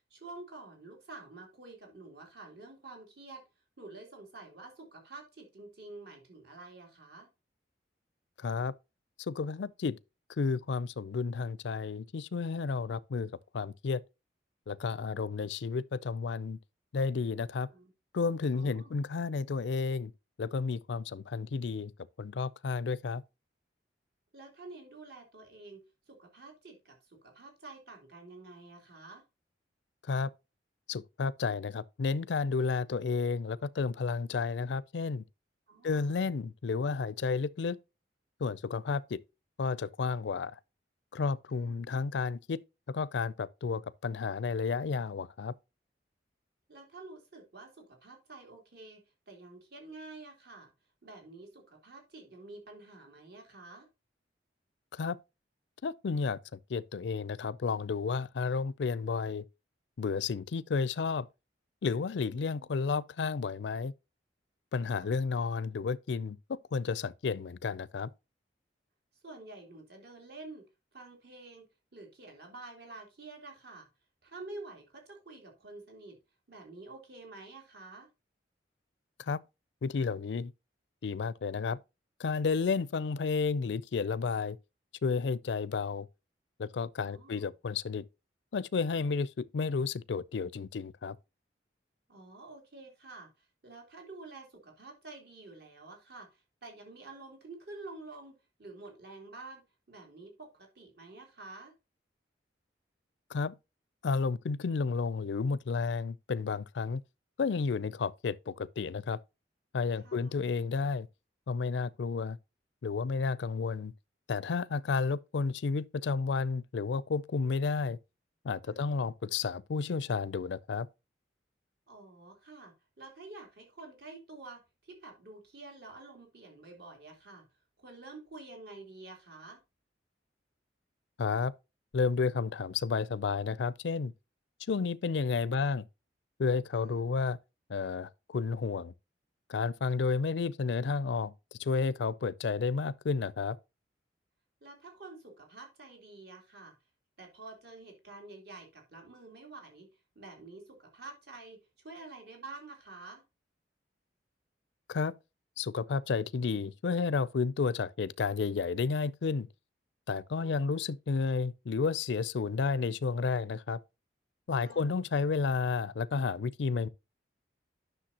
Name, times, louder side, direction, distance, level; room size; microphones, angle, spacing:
voice 1, 0.1-3.4 3.8-7.3 17.7-17.9 18.5-19.0 24.3-25.8 26.1-29.2 35.7-36.2 41.5-41.9 46.7-50.7 51.0-53.9 62.2-62.7 64.8-65.3 69.2-70.6 70.9-73.9 74.2-76.2 76.5-78.1 87.0-87.5 92.1-101.7 110.0-110.4 118.7-119.1 121.9-127.4 127.8-129.6 136.7-137.1 144.6-146.7 147.2-149.9 150.1-153.2 160.4-160.9 164.6-165.0, right 3 dB, 60° right, 3.3 m, -49 dB
voice 2, 8.4-8.7 9.3-10.0 10.4-14.0 14.7-16.6 16.9-17.7 18.1-20.1 20.4-21.9 22.2-23.2 30.1-30.3 30.9-35.2 35.8-37.8 38.4-39.2 39.6-40.6 41.1-42.6 42.9-45.5 54.9-55.2 55.8-56.4 56.7-59.4 60.0-61.3 61.8-63.9 64.7-68.1 79.3-79.4 79.8-80.5 81.0-81.8 82.2-84.6 85.0-86.1 86.6-88.1 88.5-91.2 103.3-103.6 104.0-107.0 107.4-109.2 109.7-111.1 111.5-112.4 112.8-113.9 114.3-118.0 118.4-120.9 131.2-131.5 131.9-134.1 134.7-135.9 136.4-137.4 137.7-138.9 139.5-141.3 141.6-143.6 154.9-155.2 155.6-159.5 160.1-163.8 164.5-166.9, left 5 dB, 70° left, 0.4 m, -31 dB
10.0 x 6.5 x 2.8 m
head